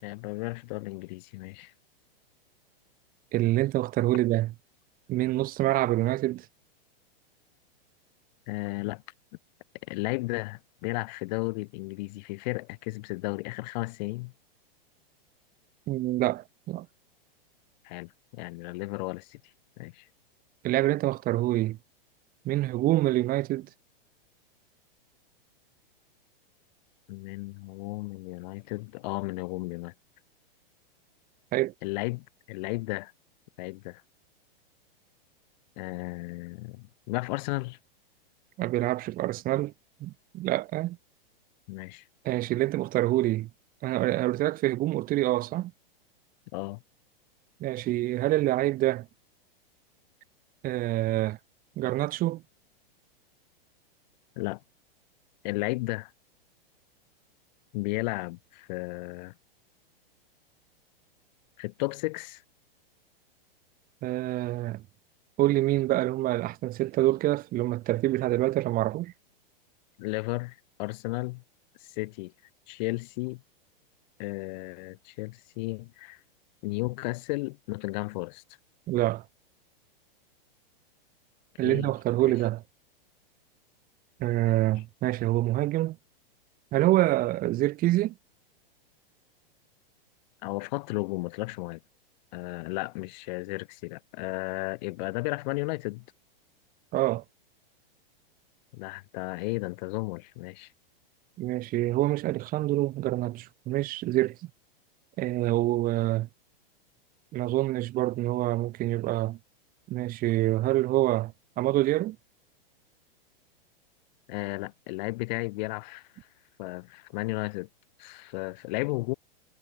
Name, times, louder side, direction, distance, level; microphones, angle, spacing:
voice 1, 0.0-1.7 8.5-9.0 9.9-14.3 17.8-19.4 19.8-20.1 27.1-29.9 31.8-33.1 33.6-34.0 35.8-37.8 41.7-42.0 46.5-46.8 54.4-54.6 55.4-56.1 57.7-59.3 61.6-62.4 70.0-71.4 71.9-72.3 72.7-73.4 74.2-76.2 76.6-78.4 81.6-81.9 82.2-82.3 90.4-91.8 92.3-96.1 98.7-100.7 114.3-116.1 116.6-117.7 118.0-119.1, left 24 dB, 45° left, 5.1 m, -34 dB
voice 2, 3.3-4.5 5.1-6.5 15.9-16.9 20.6-21.8 22.5-23.7 31.5-31.7 38.6-39.7 40.0-41.0 42.2-43.5 43.8-45.7 47.6-49.1 50.6-51.4 51.8-52.4 64.0-64.8 65.4-69.1 78.9-79.2 81.6-82.6 84.2-86.0 86.7-88.1 96.9-97.2 101.4-104.4 105.2-106.3 107.3-109.4 109.9-112.2, right 16 dB, 30° right, 3.5 m, -26 dB
hypercardioid pair, 145°, 30 cm